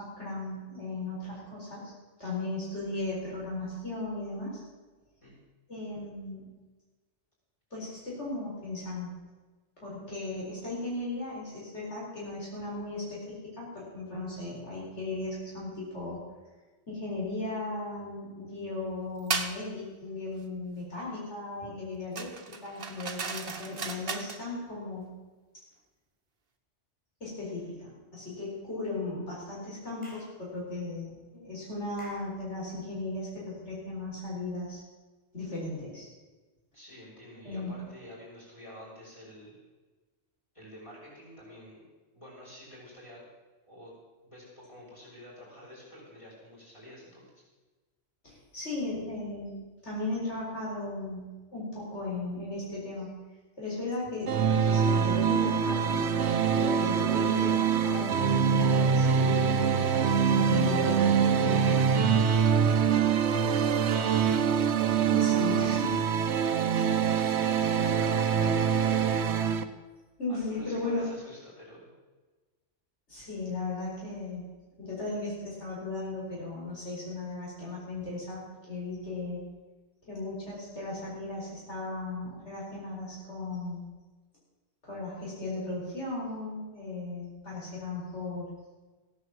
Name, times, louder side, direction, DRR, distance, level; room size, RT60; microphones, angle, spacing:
voice 1, 0.0-1.9 2.2-4.6 5.7-6.5 7.7-9.1 9.8-16.2 16.9-25.1 27.2-34.8 35.3-36.1 37.4-37.7 48.2-49.6 49.8-53.2 53.6-56.0 56.5-61.8 65.1-66.0 69.4-69.6 70.2-71.1 73.1-74.5 74.8-79.4 80.1-83.8 84.8-88.5, left 2 dB, 70° left, -6 dB, 5.0 m, -36 dB
sound 1, 19.3-19.6 22.2-24.4, right 4 dB, 50° right, 1.3 m, -35 dB
Clapping / Chirp tweet, 30.0-30.3 32.0-32.3, right 1 dB, 5° left, 4.1 m, -50 dB
voice 2, 36.7-39.6 40.5-41.8 42.1-43.2 43.7-43.9 44.2-47.3 62.7-64.3 66.5-68.8 70.3-71.9 78.0-78.1, left 1 dB, 25° left, -6 dB, 6.0 m, -48 dB
sound 2, 54.3-69.6, right 7 dB, 70° right, 1.1 m, -24 dB
16.5 x 9.5 x 7.3 m, 1.3 s
omnidirectional pair, 1.2 m